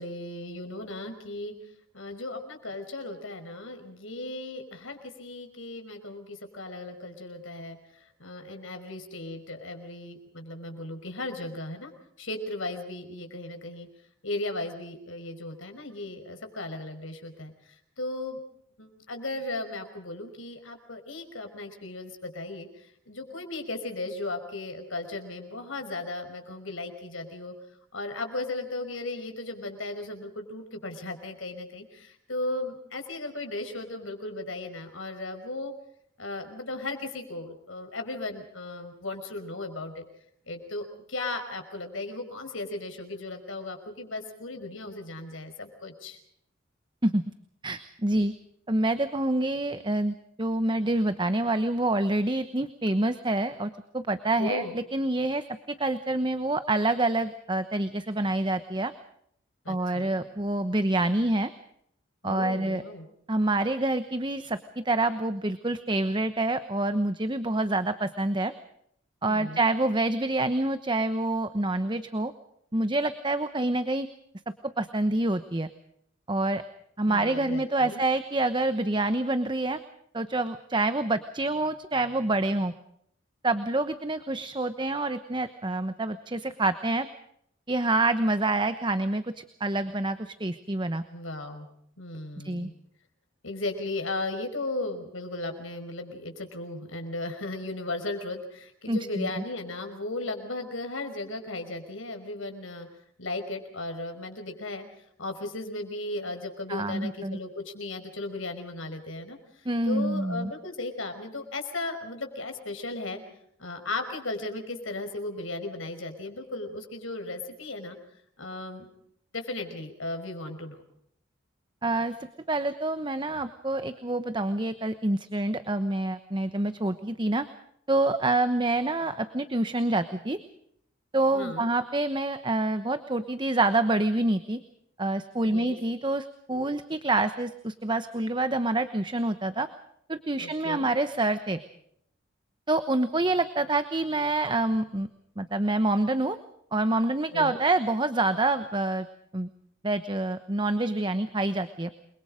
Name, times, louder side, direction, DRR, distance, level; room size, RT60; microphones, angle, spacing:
voice 1, 0.0-1.6 1.9-11.9 12.2-13.9 14.2-18.4 18.8-27.5 27.9-35.7 36.2-40.1 40.5-46.2 54.3-54.8 59.6-60.2 62.2-63.1 69.3-69.7 77.1-78.0 91.1-91.7 92.0-92.7 93.4-102.9 103.2-113.2 113.6-118.0 118.4-118.9 119.3-120.8 131.3-131.7 135.4-135.8 140.4-140.9 147.3-147.6, left 2 dB, 85° left, 6 dB, 5.3 m, -36 dB
voice 2, 47.6-48.3 48.7-54.6 54.9-55.4 55.8-58.9 59.7-61.5 62.2-62.8 63.3-64.6 64.8-68.5 69.2-72.3 72.7-74.1 74.8-75.7 76.3-76.6 77.0-79.8 80.1-82.7 83.4-87.1 87.7-91.0 92.4-92.7 98.9-99.3 106.7-107.4 109.7-110.5 121.8-122.1 122.5-127.4 127.9-130.4 131.1-134.6 135.0-139.7 140.1-141.6 142.7-145.1 145.4-146.4 146.7-149.1 149.3-149.5 149.8-151.9, right 2 dB, 25° right, 11 dB, 1.0 m, -27 dB
28.5 x 23.0 x 5.1 m, 0.70 s
head